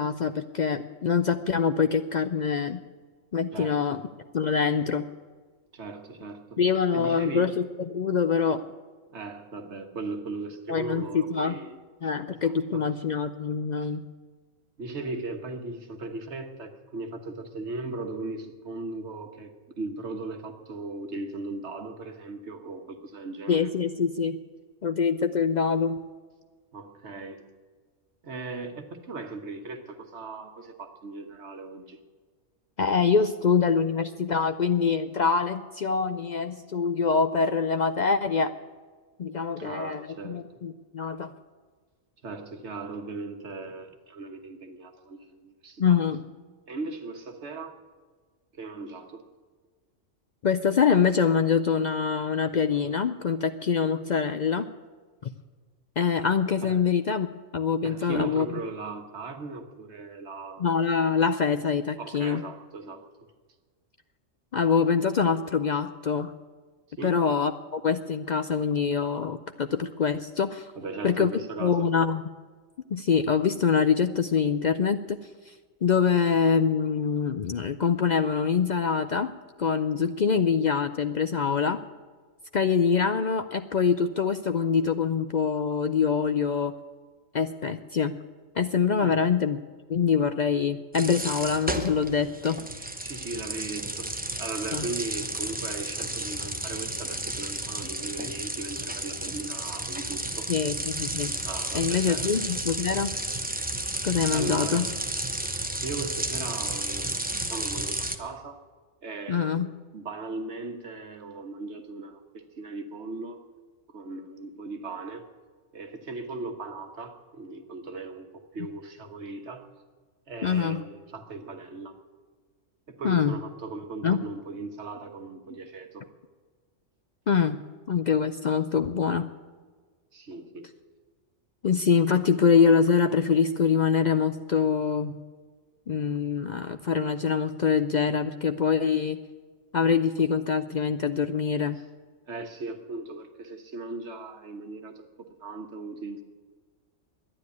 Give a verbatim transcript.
casa perché non sappiamo poi che carne Certo, mettino, mettono dentro. certo, certo. E Scrivono il dicevi, prosciutto crudo, però eh, vabbè, quello, quello che poi non si scrivono sa, sì, eh, perché è tutto infatti. macinato. non- Dicevi che vai di- sempre di fretta e che quindi hai fatto torte di brodo, quindi suppongo che il brodo l'hai fatto utilizzando il dado, per esempio, o qualcosa del Sì, genere. sì, sì, sì, ho utilizzato il dado. Ok. E, e perché vai sempre di fretta? Cosa, cosa hai fatto in generale oggi? Eh, io studio all'università, quindi tra lezioni e studio per le materie, diciamo che Ah, è certo, impegnata. certo, chiaro, ovviamente è una vita impegnata quella dell'università. Mhm. E invece questa sera che hai mangiato? Questa sera invece ho mangiato una, una piadina con tacchino mozzarella, eh, anche se in Eh, verità avevo pensato, tacchino avevo proprio la carne oppure la... no, la, la feta di Ok, tacchino. esatto, esatto. Avevo pensato a un altro piatto, Sì? però avevo questo in casa, quindi ho optato per questo, Vabbè, certo, perché ho in questo visto caso. una, sì, ho visto una ricetta su internet dove mm, componevano un'insalata con zucchine grigliate, bresaola, scaglie di grano e poi tutto questo condito con un po' di olio e spezie. E sembrava Mm, veramente buono, quindi vorrei... E bresaola, non so se l'ho detto. sì, sì, l'avevi detto. Ah, vabbè, quindi comunque hai scelto di mangiare questa perché te lo dicevano gli ingredienti, mentre per la piadina avevi gusto. Sì, sì, sì, sì. Ah, E vabbè, invece tu, certo. stasera, cosa hai mangiato? Allora, io questa sera eh, diciamo, ho mangiato a casa e Ah, banalmente ho mangiato una fettina di pollo con un po' di pane, e fettina di pollo panata, quindi quantomeno un po' più saporita, ah, e fatta in padella. E poi mi sono ah, fatto come contorno un po' di insalata con un po' di aceto. ah, anche questa è molto buona. Sì, sì. Eh sì, infatti pure io la sera preferisco rimanere molto, mm, a fare una cena molto leggera perché poi avrei difficoltà altrimenti a dormire. Eh sì, appunto, perché se si mangia in maniera troppo pesante o utili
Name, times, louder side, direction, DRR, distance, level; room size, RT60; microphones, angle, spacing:
voice 1, 0.0-2.8 3.3-4.0 4.3-5.1 6.6-7.7 7.9-8.6 10.7-11.5 12.0-14.1 23.5-24.4 24.8-26.0 32.8-38.5 39.2-41.3 45.8-46.2 50.4-54.7 56.0-57.3 57.5-58.5 60.6-62.4 64.5-66.3 67.0-70.7 71.0-71.3 71.6-72.2 72.9-75.2 75.5-75.6 75.8-79.3 79.6-81.8 82.5-86.7 87.3-88.2 88.6-89.6 89.9-92.6 94.7-94.9 100.5-101.3 101.7-103.1 104.0-104.9 109.3-109.7 120.4-120.8 123.0-123.3 124.0-124.2 127.3-127.6 127.9-129.3 131.6-135.2 135.9-139.2 139.7-141.8, left 6 dB, 65° left, 8 dB, 0.4 m, -24 dB
voice 2, 3.5-4.0 5.7-6.6 6.9-7.6 9.1-11.8 12.0-12.9 14.8-23.7 26.7-27.5 28.2-32.0 39.6-40.4 42.2-46.0 46.7-47.8 48.5-49.2 56.6-56.8 57.8-60.7 62.0-63.0 67.0-67.4 70.8-71.9 89.0-89.3 92.7-100.5 101.4-102.2 104.3-104.9 105.7-108.6 109.0-109.7 109.9-113.4 113.9-115.3 115.7-119.6 120.3-122.0 122.9-126.0 130.1-130.7 142.2-146.2, right 3 dB, 60° right, 5 dB, 1.5 m, -38 dB
sound 1, 90.9-108.2, right 1 dB, 10° right, 0.6 m, -32 dB
12.0 x 10.0 x 9.4 m, 1.5 s
omnidirectional pair, 1.3 m